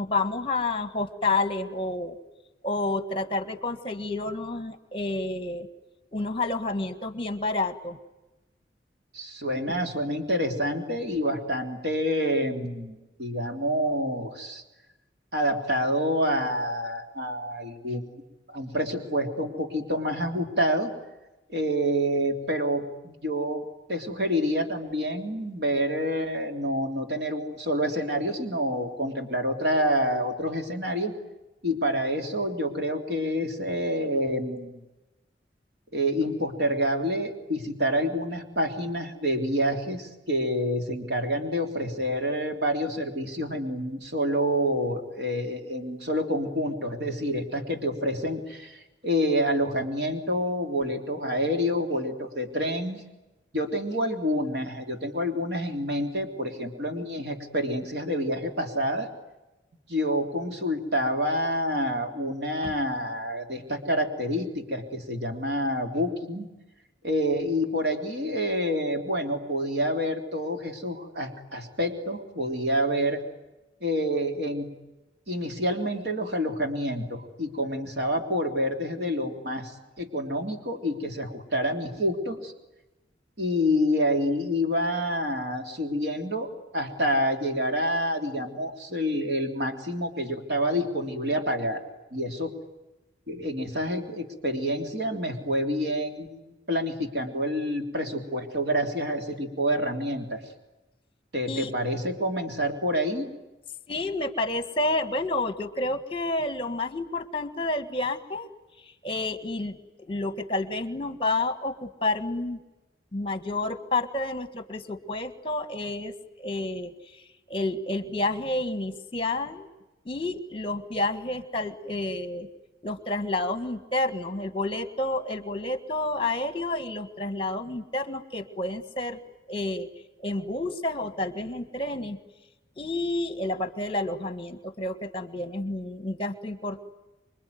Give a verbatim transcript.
vamos a hostales o, o tratar de conseguir unos, eh, unos alojamientos bien baratos. Suena, suena interesante y bastante, digamos, adaptado a, a, algún- a un presupuesto un poquito más ajustado, eh, pero yo te sugeriría también ver, eh, no, no tener un solo escenario, sino contemplar otra, otros escenarios. Y para eso yo creo que es eh, eh, impostergable visitar algunas páginas de viajes que se encargan de ofrecer varios servicios en un solo, eh, en un solo conjunto, es decir, estas que te ofrecen eh, alojamiento, boletos aéreos, boletos de tren. Yo tengo algunas, yo tengo algunas en mente, por ejemplo, en mis experiencias de viaje pasadas. Yo consultaba una de estas características que se llama Booking, eh, y por allí, eh, bueno, podía ver todos esos a- aspectos, podía ver eh, en, inicialmente los alojamientos y comenzaba por ver desde lo más económico y que se ajustara a mis gustos y ahí iba subiendo hasta llegar a, digamos, el, el máximo que yo estaba disponible a pagar. Y eso, en esa ex- experiencia me fue bien planificando el presupuesto gracias a ese tipo de herramientas. ¿Te, te Y parece comenzar por ahí? sí, me parece, bueno, yo creo que lo más importante del viaje eh, y lo que tal vez nos va a ocupar m- mayor parte de nuestro presupuesto es eh, el, el viaje inicial y los viajes, tal, eh, los traslados internos, el boleto, el boleto aéreo y los traslados internos que pueden ser eh, en buses o tal vez en trenes. Y en la parte del alojamiento creo que también es un, un gasto importante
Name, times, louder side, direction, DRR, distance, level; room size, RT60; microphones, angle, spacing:
voice 1, 0.0-2.2 2.6-5.7 6.1-8.0 62.6-62.7 101.5-101.7 103.9-108.5 108.8-112.6 113.1-119.7 120.1-122.5 122.8-129.2 129.5-129.9 130.2-132.2 132.8-136.8, left 2 dB, 30° left, 10 dB, 1.7 m, -30 dB
voice 2, 9.1-14.6 15.3-18.2 18.5-20.9 21.5-23.6 23.9-31.1 31.6-34.8 35.9-53.0 53.5-59.1 59.9-66.5 67.0-73.2 73.8-74.7 75.3-79.7 80.0-82.5 83.4-91.8 92.1-92.5 93.3-100.4 101.3-103.3, equal, 60° right, 4 dB, 3.5 m, -28 dB
27.0 x 23.5 x 9.5 m, 1.0 s
head